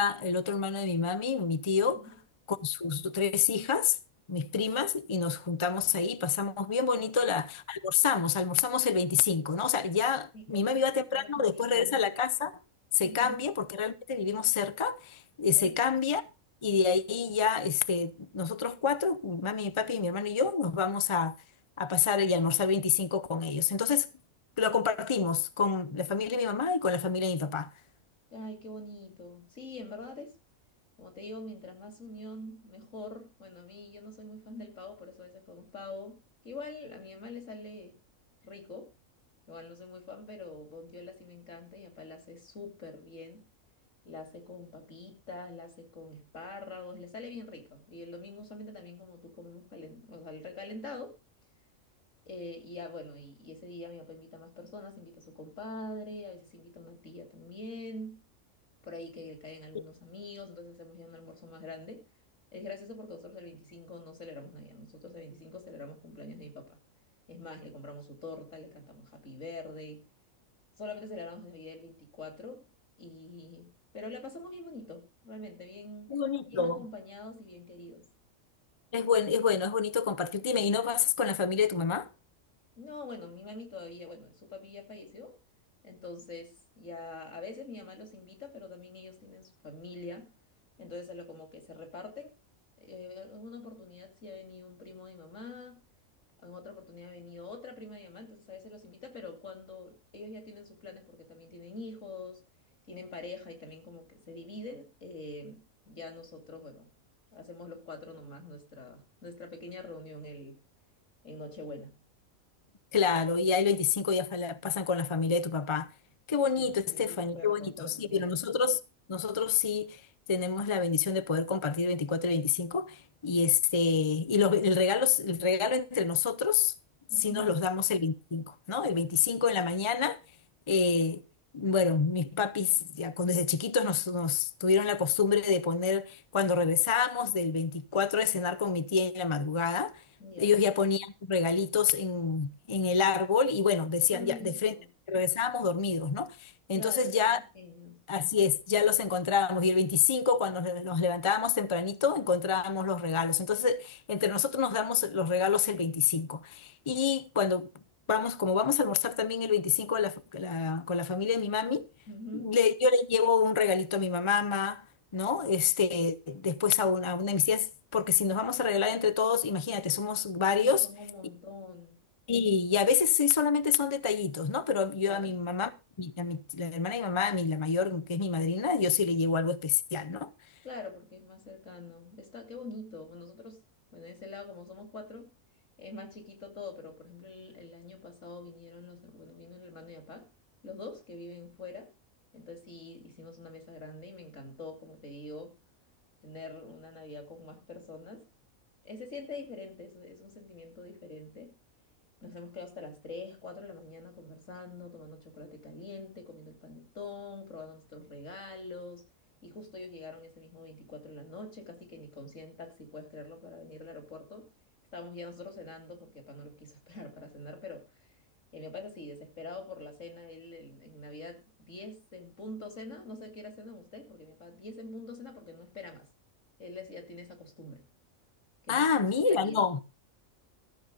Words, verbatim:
el otro hermano de mi mami, mi tío, con sus tres hijas, mis primas, y nos juntamos ahí, pasamos bien bonito, la, almorzamos, almorzamos el veinticinco, ¿no? O sea, ya mi mami va temprano, después regresa a la casa, se cambia, porque realmente vivimos cerca, eh, se cambia, y de ahí ya este, nosotros cuatro, mi mami, mi papi, mi hermano y yo, nos vamos a, a pasar y almorzar veinticinco con ellos. Entonces, lo compartimos con la familia de mi mamá y con la familia de mi papá. Ay, qué bonito. Sí, en verdad es, como te digo, mientras más unión, mejor. Bueno, a mí yo no soy muy fan del pavo, por eso a veces como pavo. Igual a mi mamá le sale rico, igual no soy muy fan, pero bondiola sí me encanta y papá la hace súper bien. La hace con papitas, la hace con espárragos, le sale bien rico. Y el domingo usualmente también como tú comemos calen- o sea, el recalentado. Eh, y ya bueno, y, y ese día mi papá invita a más personas, invita a su compadre, a veces invita a una tía también, por ahí que caen algunos amigos, entonces hacemos ya un almuerzo más grande. Es gracioso porque nosotros el veinticinco no celebramos Navidad, nosotros el veinticinco celebramos cumpleaños de mi papá. Es más, le compramos su torta, le cantamos Happy Birthday, solamente celebramos Navidad el veinticuatro, y... pero la pasamos bien bonito, realmente, bien, Qué bien bonito. acompañados y bien queridos. Es bueno, es bueno, es bonito compartir. Dime, ¿y no pasas con la familia de tu mamá? No, bueno, mi mami todavía, bueno, su papi ya falleció, entonces ya a veces mi mamá los invita, pero también ellos tienen su familia, entonces a lo como que se reparten. Eh, en una oportunidad sí ha venido un primo de mi mamá, en otra oportunidad ha venido otra prima de mi mamá, entonces a veces los invita, pero cuando ellos ya tienen sus planes, porque también tienen hijos, tienen pareja y también como que se dividen, eh, ya nosotros, bueno, hacemos los cuatro nomás nuestra, nuestra pequeña reunión el, en Nochebuena. Claro, y ahí el veinticinco ya fa- la- pasan con la familia de tu papá. Qué bonito, Sí, Stephanie, qué exacto. bonito. Sí, pero nosotros, nosotros sí tenemos la bendición de poder compartir el veinticuatro y el veinticinco. Y este, y los- el regalo, el regalo entre nosotros sí nos Ujú. los damos el veinticinco, ¿no? El veinticinco en la mañana. eh, bueno, mis papis ya con- desde chiquitos nos, nos tuvieron la costumbre de poner, cuando regresábamos del veinticuatro de cenar con mi tía en la madrugada, Ya. ellos ya ponían regalitos en, en el árbol y bueno, decían ya de Mm, frente, regresábamos dormidos, ¿no? Entonces claro, ya, genial. así es, ya los encontrábamos y el veinticinco cuando nos nos levantábamos tempranito encontrábamos los regalos. Entonces entre nosotros nos damos los regalos el veinticinco. Y cuando vamos, como vamos a almorzar también el veinticinco la- la- con la familia de mi mami, Ujú. le- yo le llevo un regalito a mi mamá, ¿no? Este, después a una, a una de mis tías, porque si nos vamos a regalar entre todos, imagínate, somos Sí, varios son un y, montón. y- y a veces sí solamente son detallitos, ¿no? Pero yo a mi Claro. mamá, mi- a mi- la hermana de mi mamá, a mi, la mayor, que es mi madrina, yo sí le llevo algo especial, ¿no? Claro, porque es más cercano. Está, qué bonito. Bueno, nosotros, bueno, en ese lado, como somos cuatro, es más chiquito todo, pero por ejemplo, el, el año pasado vinieron los, bueno, vino el hermano y papá, los dos que viven fuera. Entonces sí, hicimos una mesa grande y me encantó, como te digo, tener una Navidad con más personas. Eh, se siente diferente, es, es un sentimiento diferente. Nos hemos quedado hasta las tres cuatro de la mañana conversando, tomando chocolate caliente, comiendo el panetón, probando nuestros regalos. Y justo ellos llegaron ese mismo veinticuatro de la noche, casi que ni consciente taxi, puedes creerlo, para venir al aeropuerto. Estábamos ya nosotros cenando porque papá no los quiso esperar para cenar, pero eh, mi papá es así, desesperado por la cena. Él en, en Navidad diez en punto cena, no sé qué era cena usted, porque mi papá diez en punto cena porque no espera más. Él ya tiene esa costumbre, que Ah, necesita mira, ir. no.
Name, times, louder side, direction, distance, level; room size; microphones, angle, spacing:
voice 1, 0.0-2.0 2.5-4.0 4.3-12.5 12.9-16.2 16.6-21.3 21.8-24.1 24.6-27.7 76.1-76.8 78.9-82.1 112.9-115.9 116.3-118.8 119.1-120.0 120.3-126.7 127.2-130.2 130.7-131.2 131.5-139.9 140.4-144.8 145.1-147.4 148.1-157.7 158.1-161.9 162.4-164.8 165.1-170.9 172.3-175.7 176.0-180.3 228.7-229.8, left 6 dB, 35° left, 0.5 m, -27 dB
voice 2, 1.8-2.2 6.9-7.4 10.3-11.9 13.0-13.4 15.4-15.7 28.3-30.4 31.0-37.9 38.4-38.9 39.5-43.5 44.0-51.2 52.3-58.2 58.8-62.1 62.5-66.8 67.3-70.0 70.8-72.7 73.0-76.1 76.5-78.0 82.8-85.4 85.8-90.3 90.8-92.3 92.8-95.8 96.4-102.4 102.9-106.9 107.3-110.6 111.2-112.0 116.6-118.4 127.1-127.6 140.2-140.6 144.1-144.9 146.7-148.0 162.1-162.6 170.5-172.0 175.0-175.4 180.6-183.6 183.9-185.3 185.8-190.3 190.6-191.9 192.3-195.5 196.2-198.3 198.8-201.5 202.2-209.0 209.4-214.5 214.9-217.9 218.5-226.1 226.6-227.8 228.6-229.6, left 3 dB, 65° left, 3.2 m, -45 dB
14.0 x 7.2 x 5.2 m
omnidirectional pair, 1.4 m